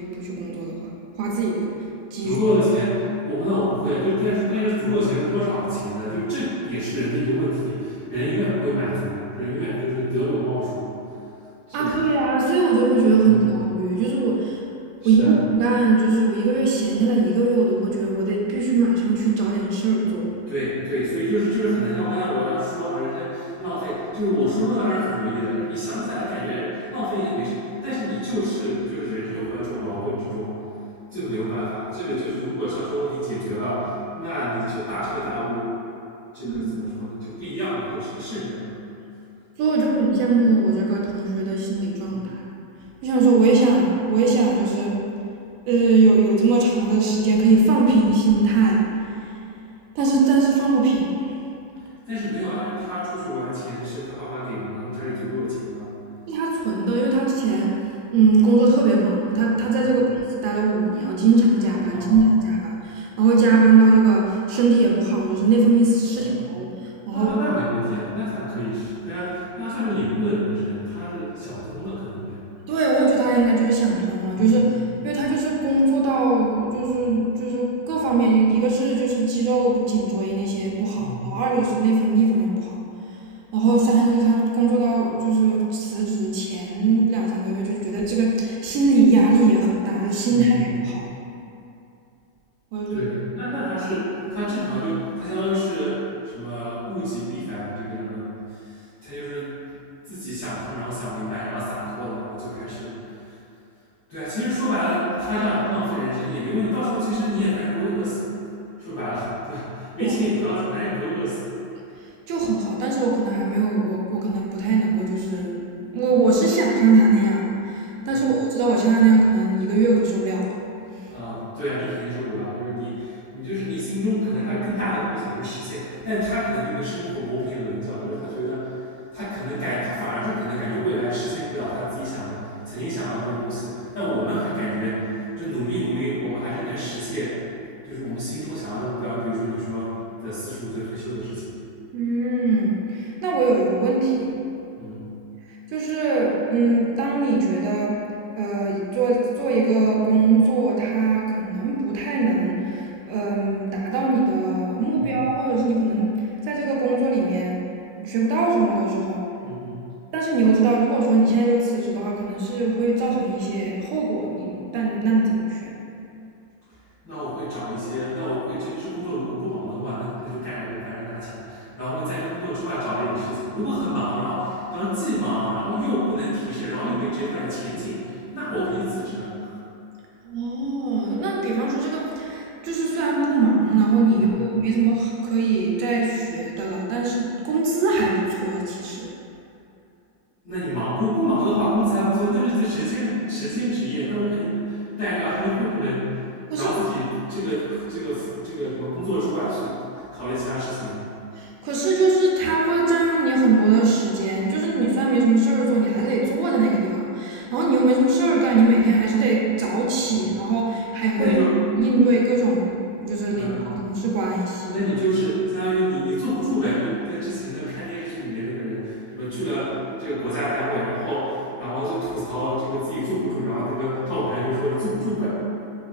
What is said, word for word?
去工作的话，花自己的积蓄。足够的钱，我那我不会，就但是但是足够钱多少钱呢？就这也是人的一个问题，人永远不会满足，人永远就是得有报酬。啊，对呀、啊，所以我就会觉得很焦虑，就是我我一不干，就是我一个月闲下来一个月，我都会觉得我得必须马上去找点事儿做。对对，所以就是就是很像刚才我要说的这些浪费，就是我说的当然很容易的，你想起来感觉浪费也没什么，但是你就是就是人有关注矛盾之中，这个没有办法，这个就是如果这个问题解决了，那你就大彻大悟，这个怎么说就不一样了，就是圣人。所以我就很羡慕我这个同学的心理状态，就想说我也想我也想就是呃有有这么长的时间可以放平心态，但是但是放不平。但是没有啊，他出去玩钱是他爸爸给的，他是足够的钱吧？他存的，因为他之前嗯工作特别忙，他他在这个公司待了五年，经常加班，经常加班，然后加班到这个身体也不好，就是内分泌失调，然后那没问题，那咱可以是，对啊，那上面领悟的人是他是想通了可能。对，我觉得他应该就是想通了，就是因为他就是工作到就是就是各方面，一个是就是肌肉颈椎那些不好，然后二个是内分泌方面不好，然后三是他工作到就是辞职前两三个月就觉得这个心理压力也很大，心态也不好。对，那那他是他正常就他相当于是什么物极必反这个样的，他就是自己想通，然后想明白，然后洒脱了，然后就开始。对啊，其实说白了，他这样浪费人生也没问题，到时候其实你也反正不会饿死，说白了，对，没钱也不要，反正也不会饿死。就很好，但是我可能还没有，我我可能不太能够，就是我我是想像他那样，但是我知道我像他那样可能一个月我就受不了了。啊，对啊，这肯定受不了，就是你你就是你心中可能还有更大的梦想会实现，但他可能就是生活磨平了棱角，就是他觉得他可能感他反而是可能感觉未来实现不了他自己想的曾经想到的东西，但我们还感觉就努力努力，我们还是能实现，就是我们心中想要的目标，比如说你说的四十五岁退休的事情。嗯，那我有一个问题，就是嗯，当你觉得呃做做一个工作，它可能不太能呃达到你的目标，或者是你可能在这个工作里面学不到什么的时候，但是你又知道，如果说你现在就辞职的话，可能是会造成一些后果，你但那你怎么选？那我会找一些，那我会这这工作如果不忙的话，那就干着干着拿钱。然后在工作之外找点事情，如果很忙，然后然后既忙，然后又不能提升，然后又没这块前景，那我可以辞职。哦，那比方说这个，就是虽然不忙，然后你又没什么可以再学的了，但是工资还不错，其实。那你忙不不忙的话，工资还不错，那是实践实践职业，那我肯定带着还会不能让自己这个这个这个工作之外去考虑其他事情。可是就是它会占用你很多的时间，就是你虽然没什么事儿做，你还得坐在那个地方，然后你又没什么事儿干，你每天还是得早起，然后还会应对各种就是领导同事关系。那你就是相当于你你坐不住呗，跟之前那个看电视里面那个人，什么去了这个国家单位，然后然后就吐槽这个自己坐不住，然后这个赵牌就说坐不住呗。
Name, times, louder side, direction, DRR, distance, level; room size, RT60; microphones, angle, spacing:
voice 1, 0.0-1.8 2.1-2.4 11.7-14.6 15.0-20.4 36.4-36.9 39.6-42.5 43.0-45.0 45.7-48.9 50.0-51.3 56.3-57.8 58.1-60.0 60.3-66.8 67.1-67.3 72.7-74.7 75.0-82.8 83.5-91.1 92.7-93.1 110.0-110.1 112.3-115.6 115.9-120.6 141.9-144.4 145.7-148.0 148.3-157.6 158.0-159.3 160.1-165.7 180.2-189.1 196.5-196.7 201.4-211.3 211.8-214.8, right 3 dB, 90° right, -2 dB, 2.3 m, -20 dB
voice 2, 2.2-10.9 11.7-11.9 13.2-13.5 15.0-15.3 20.5-30.5 31.1-35.7 36.3-38.7 42.1-42.2 52.0-55.9 59.8-60.0 61.9-62.4 66.1-66.4 67.1-72.4 74.7-75.2 81.0-81.2 90.3-90.8 92.9-99.5 100.1-103.1 104.1-108.3 108.8-111.5 118.1-118.4 121.1-128.8 129.1-137.4 137.8-139.9 140.2-141.5 144.8-145.0 155.0-155.1 159.4-159.8 167.0-179.6 184.1-184.5 190.4-196.1 196.5-201.0 211.1-211.5 213.3-213.7 214.7-225.3, equal, 85° left, -16 dB, 1.0 m, -27 dB
5.7 x 2.3 x 2.4 m, 2.7 s
omnidirectional pair, 3.9 m